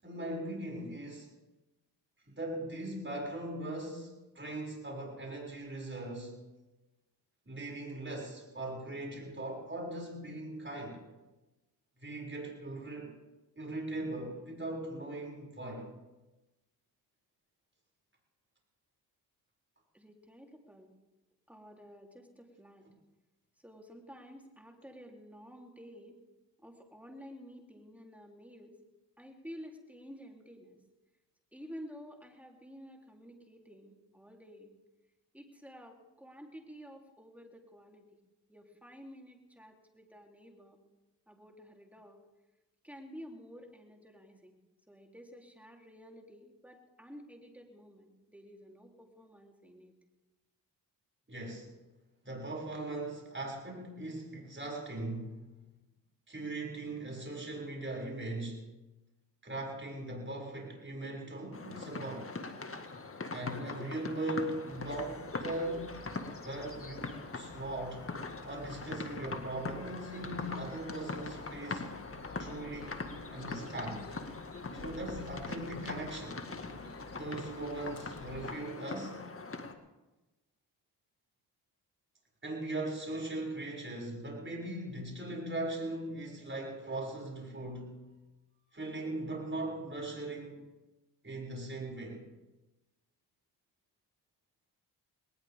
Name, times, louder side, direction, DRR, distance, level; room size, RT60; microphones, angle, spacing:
voice 1, 0.0-1.3 2.3-6.4 7.4-11.0 12.0-13.2 13.6-15.9 51.3-51.7 52.2-55.5 56.3-58.7 59.4-62.4 63.3-66.0 66.4-68.0 68.4-71.9 72.4-73.0 73.3-74.1 74.7-76.4 77.2-79.2 82.4-88.1 88.7-90.6 91.2-92.2, right 2 dB, 25° right, -1 dB, 6.7 m, -39 dB
voice 2, 19.9-20.9 21.5-22.8 23.6-26.2 26.6-28.8 29.2-30.8 31.5-34.7 35.3-38.2 38.5-40.8 41.3-42.2 42.8-44.6 44.9-49.9, equal, 5° right, 1 dB, 3.5 m, -51 dB
sound 1, 61.5-79.7, left 3 dB, 30° left, 1.9 m, -42 dB
sound 2, 64.7-78.5, left 2 dB, 50° left, 3.5 m, -53 dB
20.0 x 19.5 x 3.7 m, 1.1 s
supercardioid pair, 60°, 44 cm